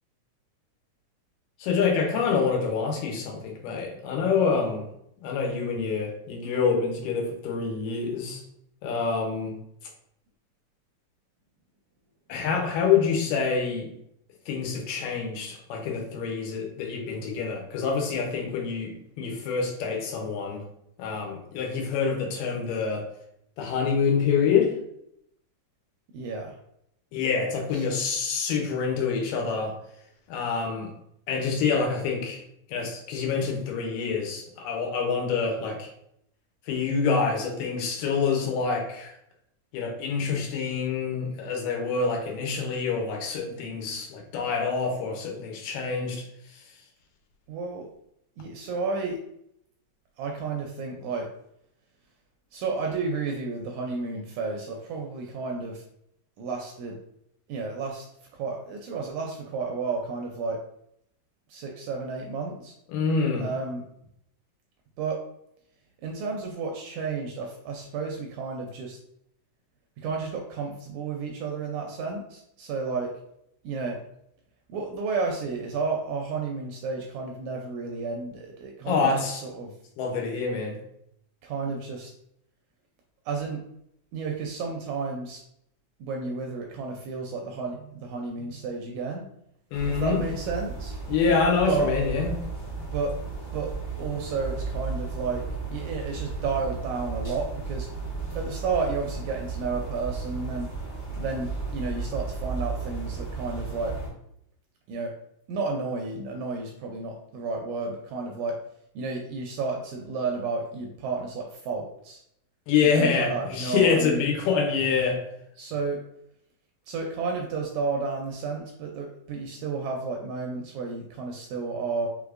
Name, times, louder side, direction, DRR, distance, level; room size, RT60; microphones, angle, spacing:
voice 1, 1.6-4.9 5.2-8.4 8.8-9.6 12.3-13.9 14.5-20.6 21.0-23.1 23.6-24.7 27.1-29.8 30.3-30.9 31.3-32.4 32.7-35.9 36.7-39.1 39.7-46.2 62.9-63.5 78.9-79.4 80.0-80.8 89.7-90.2 91.1-92.4 112.7-115.2, left 5 dB, 85° left, 1 dB, 2.5 m, -26 dB
voice 2, 26.1-26.6 27.7-27.9 47.5-47.9 48.4-49.2 50.2-51.3 52.5-55.8 56.4-57.0 57.5-58.1 58.3-60.6 61.5-62.7 63.4-63.8 65.0-65.2 66.0-69.0 70.0-73.1 73.6-74.0 74.7-79.7 81.4-82.1 83.2-83.6 84.1-85.4 86.0-89.3 89.8-90.9 91.7-91.9 92.9-93.1 93.5-93.7 94.0-97.9 98.3-100.7 101.2-103.9 104.9-105.1 105.5-108.6 108.9-112.2 113.0-114.3 115.6-116.0 116.9-122.1, right 4 dB, 80° right, 1 dB, 1.7 m, -32 dB
sound 1, 89.7-104.1, right 4 dB, 35° left, 0.6 m, -34 dB
5.1 x 3.4 x 2.4 m, 0.75 s
omnidirectional pair, 3.8 m